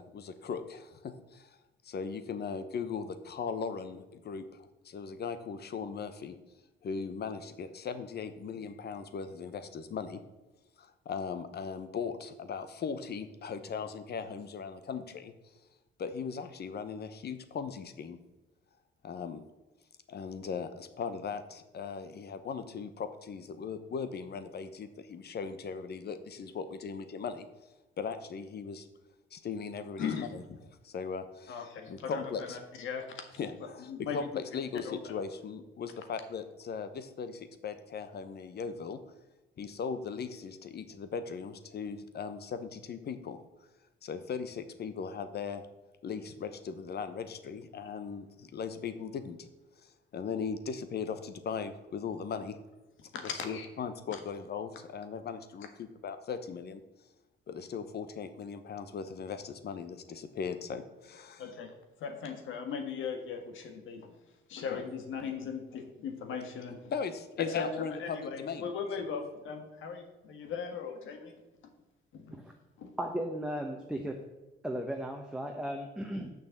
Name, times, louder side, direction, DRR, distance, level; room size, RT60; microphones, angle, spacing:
voice 1, 0.0-1.6 1.8-6.3 6.8-10.2 10.8-15.3 16.0-18.2 19.0-19.4 20.1-27.5 28.0-28.9 29.3-30.4 30.8-31.6 31.9-32.6 33.4-39.0 39.6-43.4 44.0-45.7 46.0-49.4 49.8-52.5 53.0-53.1 53.4-56.8 57.5-61.5 66.9-68.7, left 6 dB, 55° left, 11 dB, 1.0 m, -38 dB
voice 2, 31.5-33.2 33.9-34.2 34.8-35.0 53.1-53.7 54.1-54.2 61.4-61.7 62.0-64.1 64.5-66.9 67.4-71.3 72.1-72.4 72.8-72.9, left 6 dB, 80° left, 6 dB, 1.6 m, -38 dB
voice 3, 73.0-74.1 74.6-76.3, right 1 dB, 5° right, 2 dB, 1.0 m, -35 dB
6.7 x 6.2 x 7.2 m, 1.1 s
cardioid pair, 90°, 20 cm